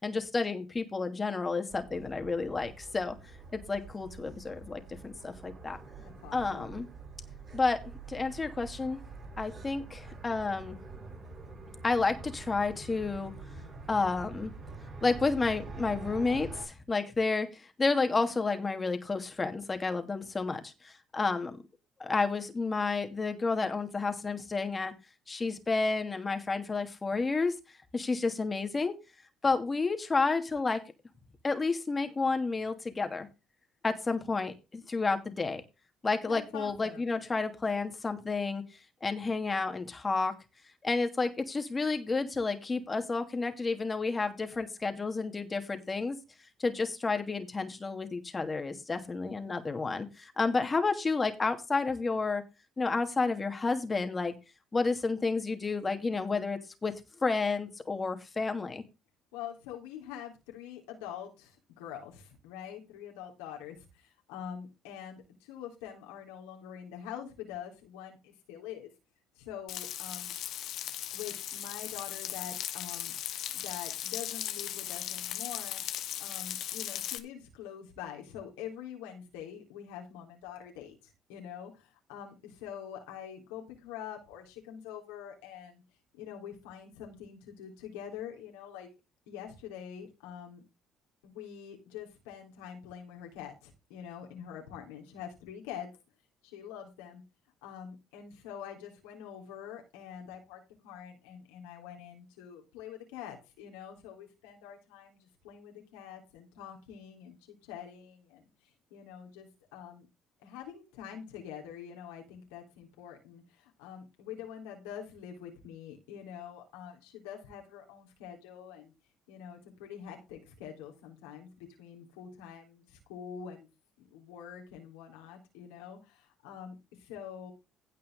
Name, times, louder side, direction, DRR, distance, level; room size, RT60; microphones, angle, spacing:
voice 1, 0.0-3.2 3.5-5.8 6.3-6.9 7.5-9.0 9.4-10.8 11.8-13.3 13.9-14.5 15.0-21.6 22.0-24.9 25.3-27.5 27.9-29.0 29.4-30.8 31.4-33.3 33.8-35.6 36.0-38.6 39.0-40.3 40.8-46.2 46.6-52.4 52.8-54.3 54.7-56.9 57.2-58.8, left 4 dB, 30° left, 7 dB, 2.7 m, -31 dB
sound 1, 1.7-16.6, right 3 dB, 50° right, 6.9 m, -46 dB
voice 2, 6.0-6.7 36.3-37.1 59.3-68.9 69.4-70.3 71.1-73.1 73.5-85.8 86.1-88.9 89.3-90.6 91.2-95.9 96.4-97.2 97.6-107.4 107.6-108.5 108.9-110.1 110.4-118.9 119.3-121.5 121.8-123.7 124.0-127.5, left 9 dB, 90° left, 1 dB, 3.8 m, -45 dB
Frying (food), 69.7-77.2, left 12 dB, 70° left, 1.4 m, -37 dB
16.5 x 5.6 x 3.8 m, 0.27 s
supercardioid pair, 65°, 0 cm